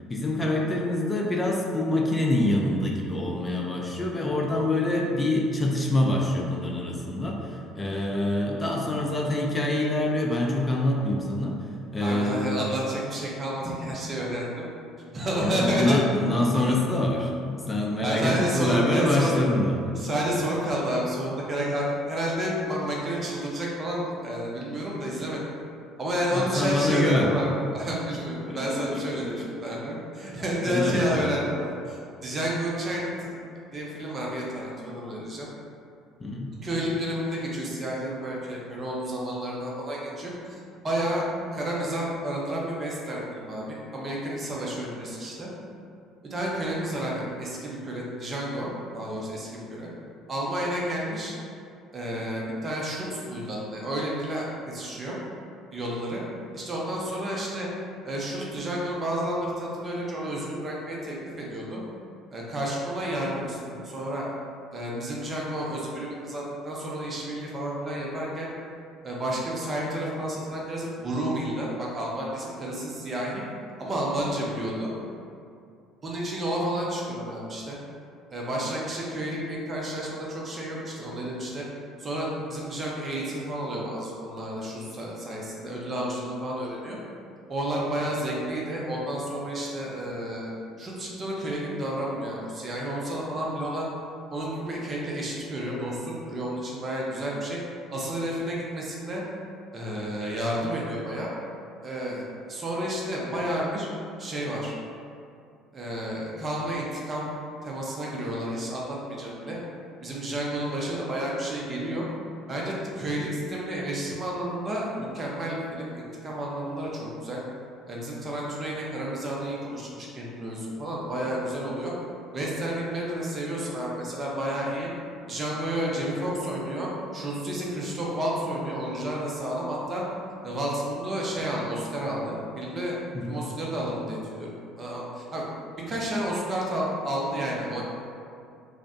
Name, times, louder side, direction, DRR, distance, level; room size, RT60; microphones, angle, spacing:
voice 1, 0.1-11.6 11.9-12.7 15.4-19.8 26.3-27.3 28.5-29.2 30.6-31.3 36.2-36.5 133.1-133.4, left 1 dB, 20° left, -2 dB, 0.4 m, -26 dB
voice 2, 12.0-14.7 15.1-16.0 18.0-19.4 20.0-25.5 26.0-33.3 33.7-35.5 36.6-41.3 41.5-45.5 46.2-49.9 50.3-51.3 51.9-55.2 55.7-56.2 56.5-57.7 58.0-61.8 62.3-64.3 64.7-68.5 69.0-73.4 73.8-74.9 76.0-77.8 78.3-81.6 82.0-87.0 87.5-93.9 94.3-97.6 97.9-99.2 99.7-101.3 101.8-103.9 104.2-104.7 105.7-107.3 107.6-109.6 110.0-112.1 112.5-117.4 117.9-121.9 122.3-124.9 125.2-130.0 130.4-135.5 135.7-137.8, right 1 dB, 35° right, -3 dB, 0.6 m, -31 dB
2.5 x 2.1 x 2.5 m, 2.4 s
hypercardioid pair, 60°, 0 cm